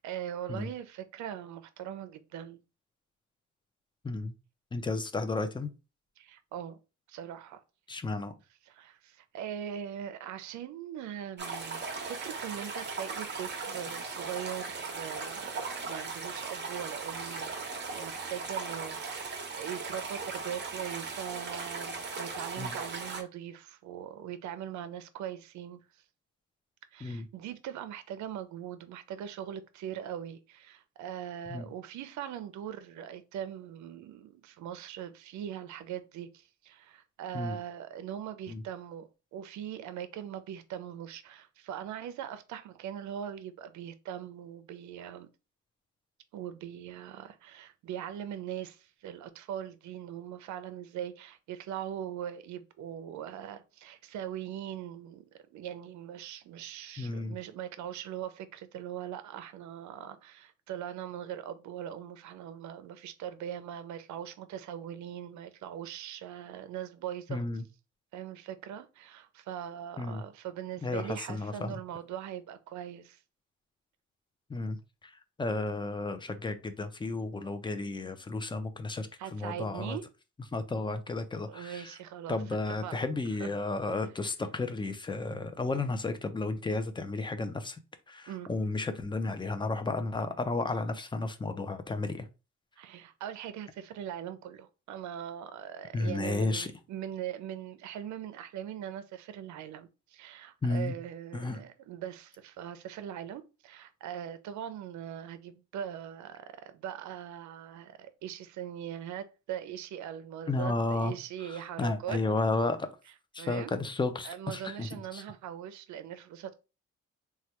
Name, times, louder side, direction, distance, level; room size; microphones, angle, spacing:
voice 1, 0.0-2.6 6.2-6.8 7.1-7.6 8.6-25.8 26.9-45.3 46.3-55.2 55.5-67.4 68.1-73.2 79.2-80.0 81.5-83.0 83.4-83.5 88.3-88.5 92.8-112.2 113.4-113.7 114.2-116.5, right 10 dB, 70° right, 0.5 m, -41 dB
voice 2, 4.7-5.7 7.9-8.3 22.6-22.7 27.0-27.3 31.5-31.6 37.3-37.6 38.5-38.6 57.0-57.4 67.3-67.6 70.0-70.2 70.8-71.8 74.5-74.8 75.4-80.0 80.5-81.9 82.3-87.8 88.1-92.3 95.9-96.7 100.6-100.9 101.3-101.6 110.5-111.1 111.5-112.9 113.3-115.2, left 3 dB, 15° left, 0.4 m, -33 dB
sound 1, 11.4-23.2, right 4 dB, 35° right, 0.8 m, -38 dB
3.2 x 2.3 x 2.9 m
cardioid pair, 90°, 30 cm